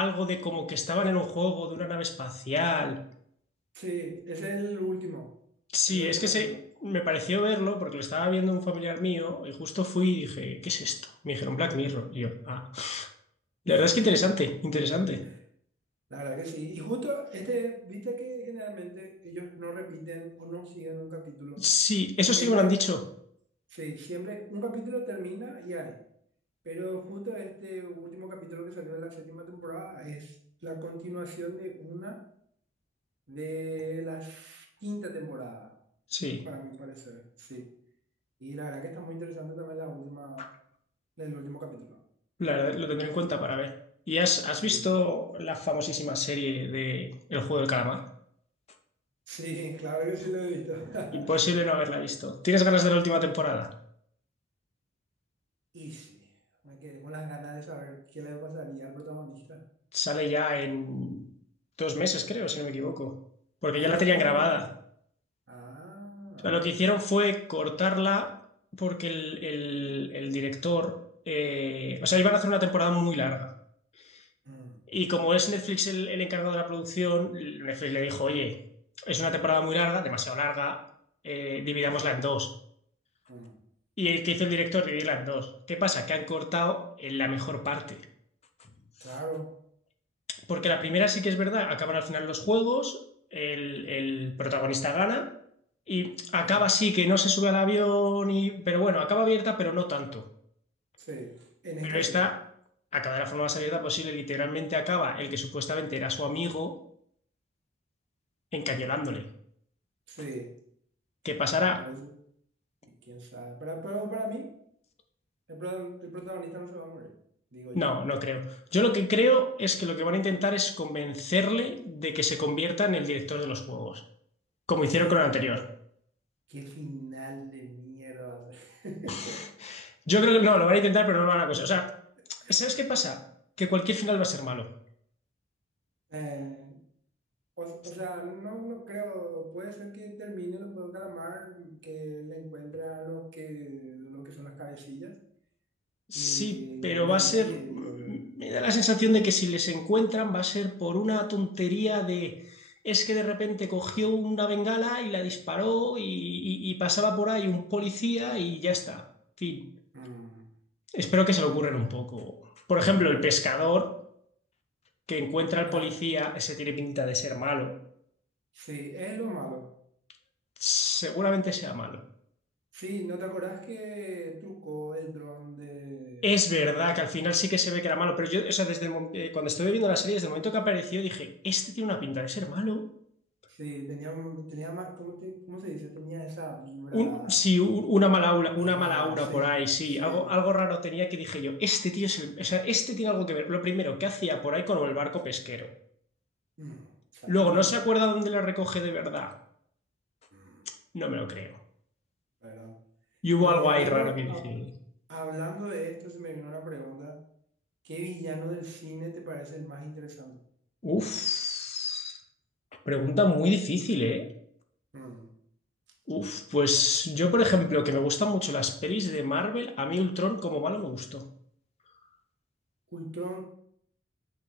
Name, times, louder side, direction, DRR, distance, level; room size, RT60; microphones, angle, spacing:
voice 1, 0.0-3.0 5.7-6.6 6.8-11.0 11.2-13.1 13.7-15.2 21.6-23.0 36.1-36.4 40.4-40.5 42.4-43.7 44.1-48.0 51.1-53.7 59.9-61.2 61.8-63.1 63.6-64.7 66.4-68.3 68.8-70.9 71.3-73.5 74.9-78.5 79.0-80.8 81.2-82.5 84.0-88.0 90.5-93.0 93.3-95.3 95.9-100.2 101.8-102.3 102.9-106.7 108.5-109.3 111.2-111.8 117.7-124.0 124.7-125.6 129.1-131.8 132.5-133.2 133.6-134.7 146.1-146.5 146.8-159.0 159.4-159.6 160.9-162.3 162.7-163.9 165.1-167.7 170.6-172.0 176.2-182.8 186.9-195.7 197.3-199.3 200.9-201.6 203.2-204.7 210.8-212.2 212.9-214.3 216.1-221.2, left 3 dB, 35° left, 7 dB, 0.6 m, -27 dB
voice 2, 3.7-5.3 5.9-6.6 13.7-14.1 16.1-21.6 22.3-22.8 23.7-26.0 26.6-30.3 30.6-32.2 33.3-35.7 36.4-37.7 38.4-40.5 41.2-42.0 44.6-44.9 49.3-51.3 55.7-56.3 56.6-59.6 63.7-64.6 65.5-66.5 74.4-74.8 83.3-83.6 89.0-89.6 96.4-96.6 101.0-102.2 110.1-110.6 111.8-112.1 112.8-114.6 115.5-117.1 117.5-117.9 126.5-129.5 132.4-132.5 136.1-136.8 137.6-145.1 146.1-148.2 159.9-160.4 161.4-161.6 163.0-163.2 165.7-166.0 168.5-169.8 172.7-176.2 183.5-187.4 188.6-189.5 189.8-190.3 196.6-197.8 200.3-200.7 202.4-202.8 203.4-204.6 205.1-207.2 207.8-210.4 214.9-215.3 222.9-223.4, right 2 dB, 70° right, 1 dB, 1.4 m, -38 dB
8.1 x 6.0 x 3.1 m, 0.66 s
head